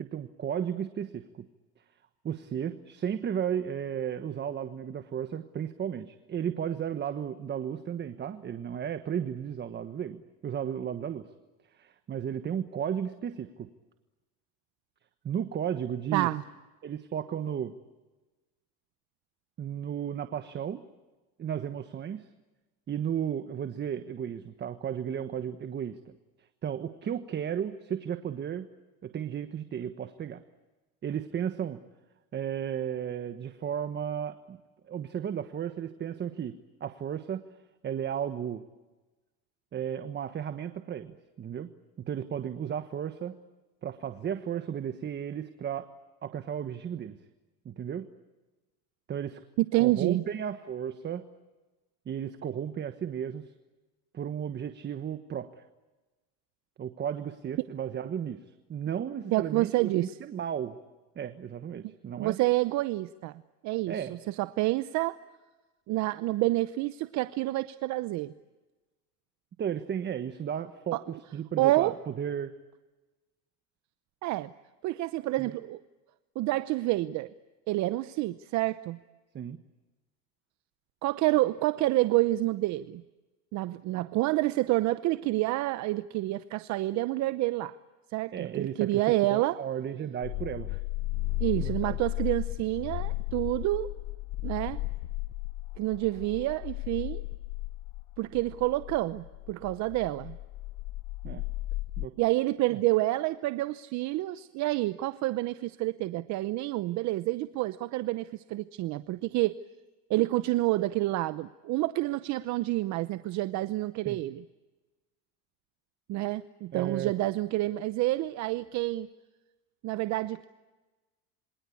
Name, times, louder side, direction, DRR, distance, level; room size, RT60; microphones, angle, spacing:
voice 1, 0.0-1.5 2.2-11.3 11.7-13.7 15.2-16.3 16.8-17.7 19.6-20.8 21.4-22.3 22.9-26.1 26.6-28.7 29.0-30.4 31.0-31.8 32.3-34.6 34.9-37.4 37.8-38.6 39.7-41.7 42.0-43.3 43.8-45.9 46.2-47.2 47.6-48.1 49.1-49.4 49.8-51.2 52.1-53.4 54.1-55.6 56.8-58.4 58.7-59.9 60.2-60.7 61.1-62.4 63.9-64.1 69.6-72.5 75.4-75.5 79.3-79.6 88.3-89.0 89.3-90.8 91.6-92.0 101.2-101.4 102.0-102.1 102.7-102.8 114.0-114.2 116.7-117.1, right 9 dB, 30° right, 10 dB, 1.3 m, -34 dB
voice 2, 49.6-50.2 59.3-60.2 62.2-65.2 65.9-68.3 70.9-71.0 71.6-71.9 74.2-74.5 74.8-75.8 76.4-77.3 77.7-79.0 81.0-83.0 83.5-87.7 88.1-89.6 91.4-93.9 94.4-94.8 95.8-97.2 98.2-100.4 102.2-109.5 110.1-114.4 116.1-119.1 119.8-120.4, right 17 dB, 50° right, 14 dB, 0.8 m, -28 dB
sound 1, 90.2-102.1, left 19 dB, 60° left, 0.8 m, -35 dB
27.5 x 25.0 x 8.6 m, 1.2 s
supercardioid pair, 125°, 35 cm